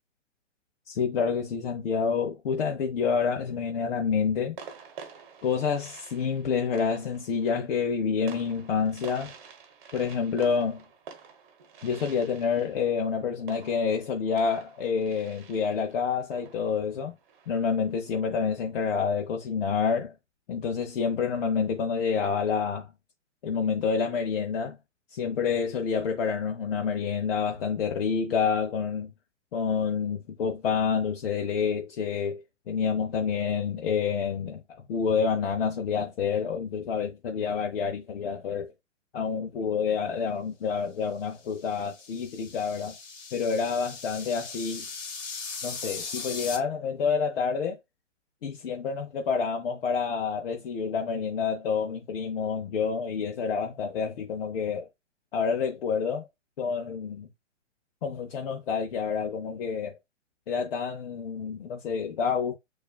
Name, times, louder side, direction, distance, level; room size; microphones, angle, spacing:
voice 1, 0.9-4.6 5.4-9.3 9.9-10.8 11.8-17.2 17.5-20.1 20.5-22.9 23.4-24.8 25.1-29.1 29.5-34.6 34.9-38.7 39.1-43.0 43.3-44.9 45.6-47.8 48.4-54.9 55.3-56.3 56.6-57.3 58.0-60.0 60.5-62.5, left 6 dB, 50° left, 0.8 m, -28 dB
sound 1, 3.3-3.7 4.6-18.0, right 6 dB, 40° right, 1.0 m, -48 dB
sound 2, 41.4-46.6, left 4 dB, 20° left, 1.5 m, -39 dB
6.4 x 2.5 x 2.3 m
figure-of-eight pair, 125°, 37 cm